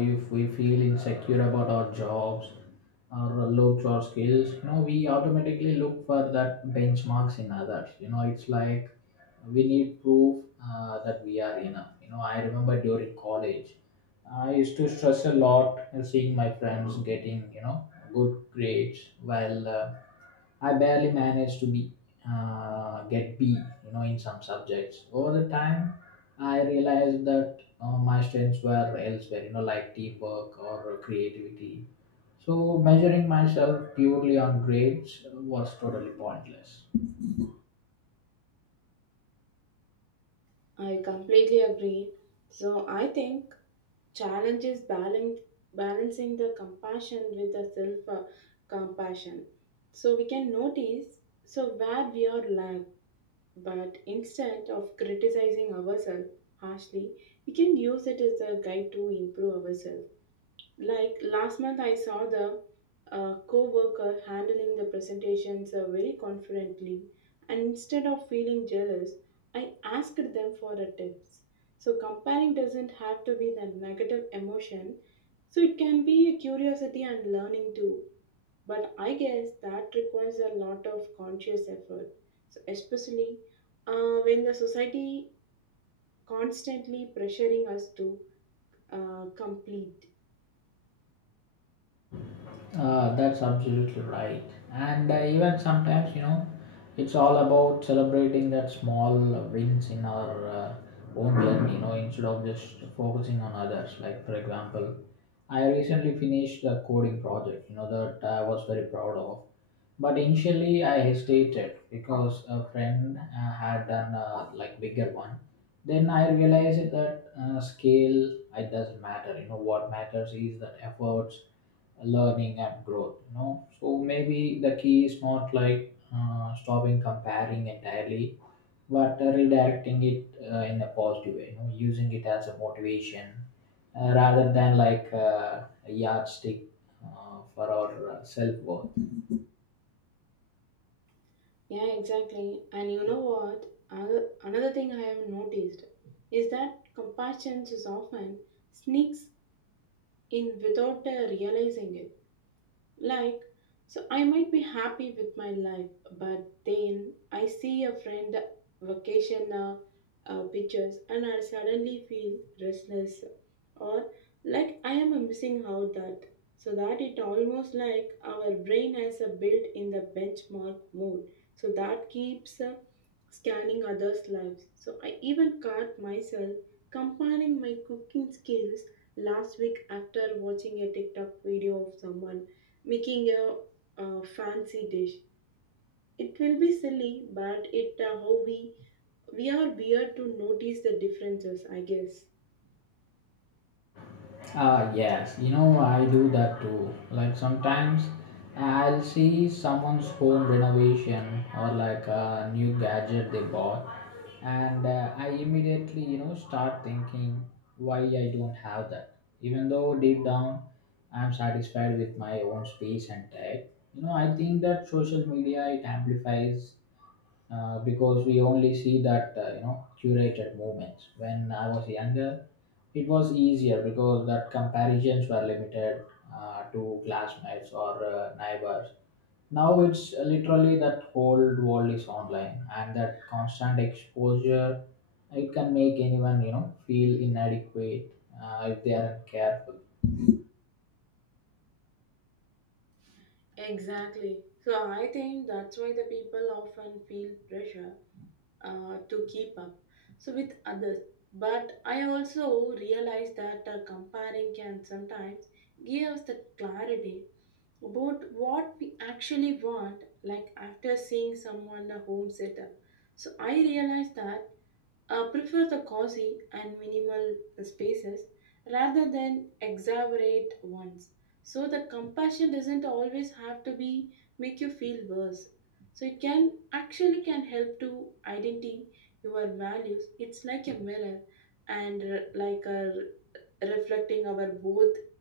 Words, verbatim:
if we feel insecure about our jobs or low to our skills, you know, we automatically look for that benchmarks in others. You know, it's like we need proof uh, that we are enough. You know, I remember during college, I used to stress a lot uh, seeing my friends getting, you know, good grades while uh, I barely managed to be uh, get B, you know, in some subjects. Over the time, I realized that uh, my strengths were elsewhere, you know, like teamwork or creativity. So measuring myself purely on grades was totally pointless. I completely agree. So I think challenge is balance, balancing the compassion with the self uh, compassion. So we can notice so where we are lack, but instead of criticizing ourselves harshly, we can use it as a guide to improve ourselves. Like last month, I saw the uh, co-worker handling the presentations uh, very confidently, and instead of feeling jealous, I asked them for the tips. So comparing doesn't have to be the negative emotion, so it can be a curiosity and learning too. But I guess that requires a lot of conscious effort, so especially uh, when the society constantly pressuring us to uh, complete. Uh, that's absolutely right. And uh, even sometimes, you know, it's all about celebrating that small uh, wins in our uh, own journey, you know, instead of just focusing on others. Like, for example, I recently finished the coding project, you know, that I was very proud of. But initially, I hesitated because a friend uh, had done a like bigger one. Then I realized that uh, scale it doesn't matter. You know what matters is that efforts, learning and growth. You know, so maybe the key is not like uh, stopping comparing entirely, but uh, redirecting it uh, in a positive way. You know, using it as a motivation uh, rather than like uh, a yardstick uh, for our uh, self worth. Yeah, exactly. And you know what? Another, another thing I have noticed is that compassion is often sneaks in without uh, realizing it. Like, so I might be happy with my life, but then I see a friend vacation uh, uh, pictures and I suddenly feel restless or like I am missing out that. So that it almost like our brain has a built in the benchmark mode. So that keeps uh, scanning others' lives. So I even caught myself comparing my cooking skills last week after watching a TikTok video of someone making a, a fancy dish. It will be silly, but it uh, how we we are weird to notice the differences, I guess. Ah, yes, you know, I do that too. Like sometimes I'll see someone's home renovation or like a new gadget they bought, and uh, I immediately, you know, start thinking why I don't have that. Even though deep down I'm satisfied with my own space and tech, you know, I think that social media it amplifies uh, because we only see that uh, you know curated moments. When I was younger, it was easier because that comparisons were limited uh, to classmates or uh, neighbors. Now it's literally that whole world is online, and that constant exposure it can make anyone you know feel inadequate uh, if they aren't careful. Exactly. So I think that's why the people often feel pressure uh, to keep up so with others. But I also realize that uh, comparing can sometimes give us the clarity about what we actually want, like after seeing someone a home setup. So I realized that I prefer the cozy and minimal spaces rather than exaggerate ones. So the compassion doesn't always have to be make you feel worse. So it can actually can help to identify your values. It's like a mirror and uh, like a reflecting our both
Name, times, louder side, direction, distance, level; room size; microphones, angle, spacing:
voice 1, 0.0-2.6 3.1-8.9 9.4-13.6 14.2-20.3 20.6-21.9 22.2-27.5 27.8-31.8 32.5-37.5 92.1-105.0 105.5-109.4 110.0-115.4 115.8-121.4 122.0-128.5 128.9-133.4 133.9-136.6 137.0-139.4 194.0-207.4 207.8-209.1 209.4-210.6 211.1-213.6 213.9-216.7 217.5-222.4 222.9-228.9 229.5-234.8 235.3-238.1 238.3-239.8 240.0-240.4, left 6 dB, 80° left, 1.3 m, -27 dB
voice 2, 40.8-42.1 42.5-43.5 44.1-45.4 45.7-48.3 48.7-49.4 49.9-51.1 51.5-52.8 53.6-56.3 56.6-57.1 57.5-60.0 60.8-62.6 63.1-67.0 67.5-69.1 69.5-71.1 71.9-75.0 75.5-78.0 78.7-82.1 82.7-83.4 83.9-85.2 86.3-88.2 88.9-89.9 141.7-145.8 146.3-148.4 148.9-149.2 150.3-152.1 153.0-153.4 153.9-158.5 158.8-159.8 160.3-163.2 163.8-164.1 164.4-166.1 166.7-171.2 171.6-172.8 173.4-174.5 174.9-176.6 176.9-178.8 179.2-182.4 182.8-183.6 184.0-185.2 186.2-188.7 189.3-192.1 243.6-244.4 244.7-248.3 248.6-249.7 250.2-251.0 251.3-255.4 255.8-257.2 257.8-260.0 260.2-262.7 263.2-264.4 265.1-268.2 268.7-271.0 271.5-274.1 274.4-275.4 276.0-278.9 279.2-281.2 281.7-283.1 283.6-285.1, right 5 dB, 45° right, 1.7 m, -30 dB
6.6 x 5.8 x 2.8 m
omnidirectional pair, 3.4 m